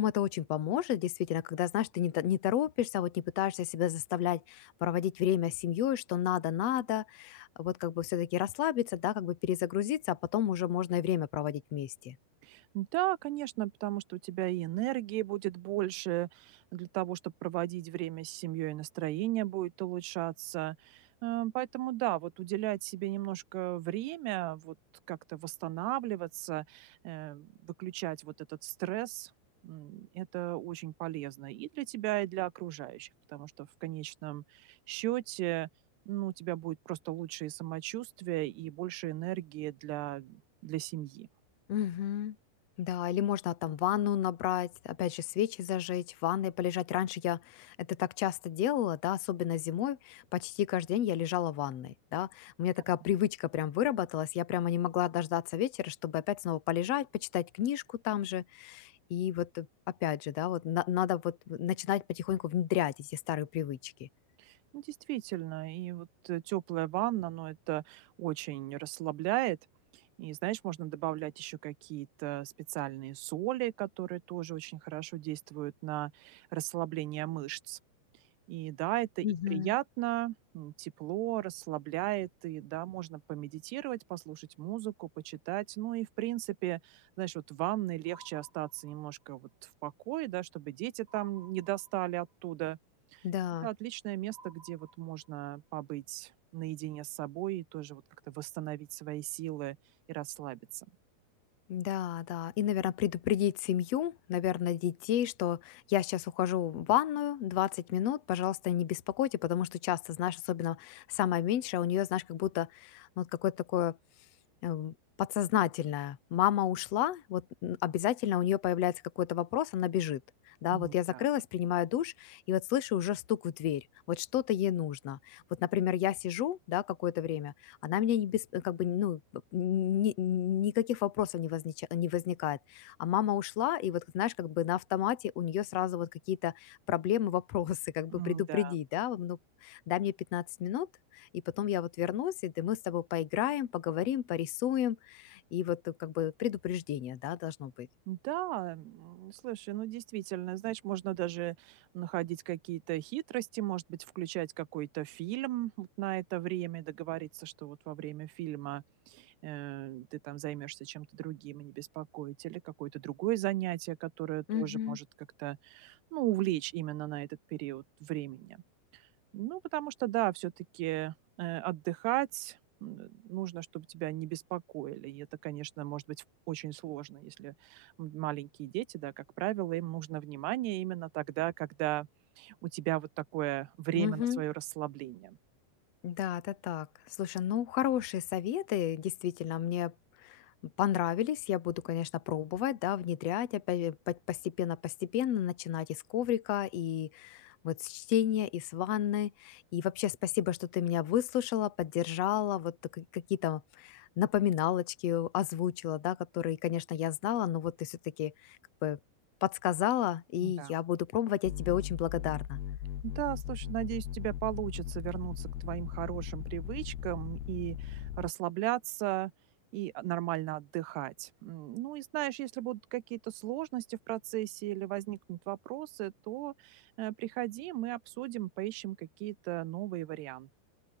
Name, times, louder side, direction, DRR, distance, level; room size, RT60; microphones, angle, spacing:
voice 1, 0.0-12.2 41.7-42.4 42.8-59.7 60.0-64.1 79.2-79.7 93.2-93.7 101.7-114.0 114.6-120.2 120.5-129.2 129.5-140.9 141.1-141.3 141.5-147.9 164.5-165.0 183.9-184.4 186.0-186.9 187.2-189.9 190.2-190.4 190.8-208.3 208.8-209.0 209.4-212.6, left 11 dB, 55° left, 1.9 m, -31 dB
voice 2, 12.4-24.8 25.1-29.3 29.6-35.7 36.1-41.3 64.4-69.6 70.2-77.8 78.5-92.8 93.1-93.2 93.6-98.0 98.3-99.8 100.1-100.9 120.7-121.2 138.1-138.7 148.1-168.6 168.9-169.0 169.3-176.2 176.5-182.1 182.4-185.4 210.4-210.7 213.0-219.3 219.7-230.6, right 17 dB, 80° right, 3.1 m, -36 dB
sound 1, 88.1-89.3 91.1-92.3 94.3-95.5, right 4 dB, 35° right, 6.5 m, -56 dB
sound 2, 211.4-218.3, left 12 dB, 85° left, 4.0 m, -38 dB
open air
omnidirectional pair, 4.8 m